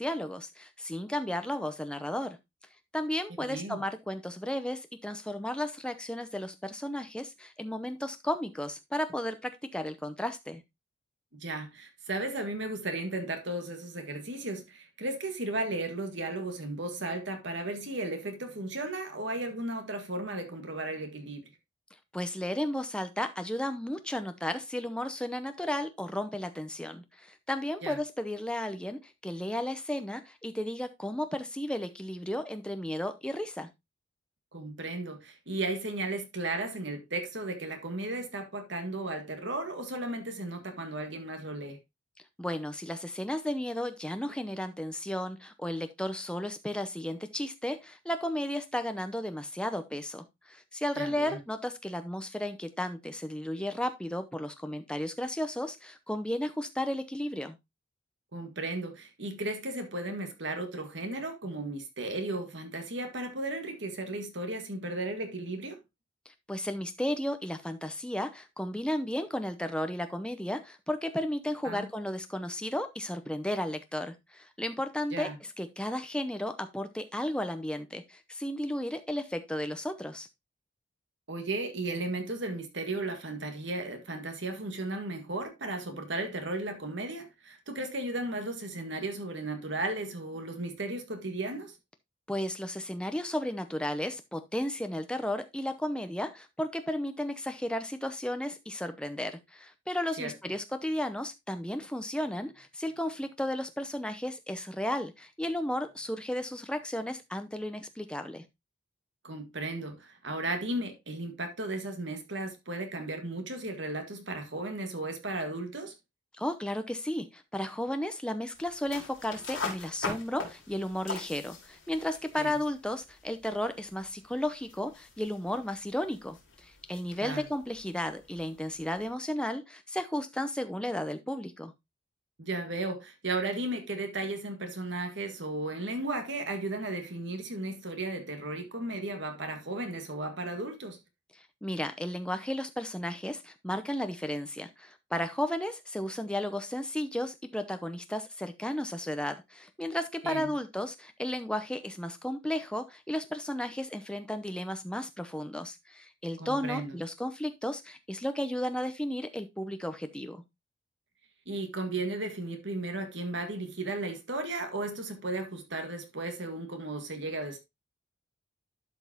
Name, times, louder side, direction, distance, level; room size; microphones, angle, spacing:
voice 1, 0.0-2.4 2.9-10.6 22.1-33.7 42.4-57.6 66.3-75.3 75.6-80.3 92.3-108.4 116.4-131.7 141.3-160.4, left 1 dB, 5° left, 0.7 m, -34 dB
voice 2, 3.4-3.8 11.3-21.4 27.8-28.0 34.5-41.8 51.0-51.4 58.3-65.8 71.6-71.9 75.1-75.4 81.3-91.7 100.2-100.3 109.2-115.9 122.4-122.5 127.2-127.5 132.4-141.0 150.2-150.5 156.4-156.9 161.5-167.6, right 2 dB, 65° right, 1.8 m, -35 dB
sound 1, 118.5-129.1, left 4 dB, 75° left, 3.1 m, -43 dB
12.0 x 5.3 x 2.8 m
head